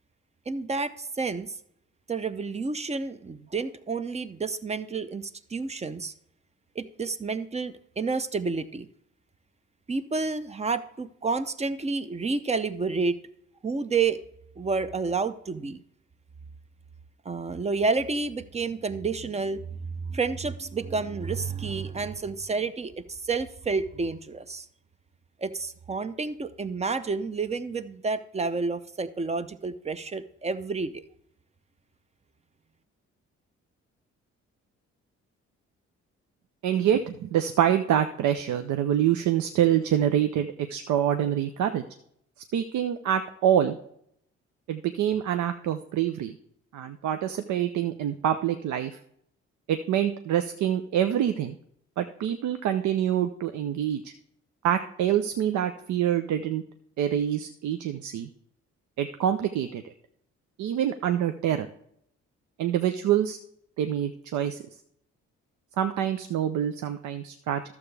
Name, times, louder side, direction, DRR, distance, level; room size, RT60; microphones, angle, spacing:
voice 1, 0.5-1.5 2.1-6.1 6.8-8.9 9.9-13.2 13.6-14.2 14.6-15.8 17.3-19.8 20.1-24.7 25.4-31.0, right 4 dB, 20° right, 12 dB, 0.5 m, -30 dB
voice 2, 36.6-41.8 42.5-43.8 44.7-46.3 46.7-49.0 49.7-51.6 52.0-54.1 54.6-56.6 57.0-58.3 59.0-59.9 60.6-61.7 62.6-63.4 63.8-64.6 65.8-67.6, right 10 dB, 75° right, 8 dB, 0.6 m, -26 dB
12.0 x 7.0 x 3.3 m, 0.71 s
cardioid pair, 85°, 29 cm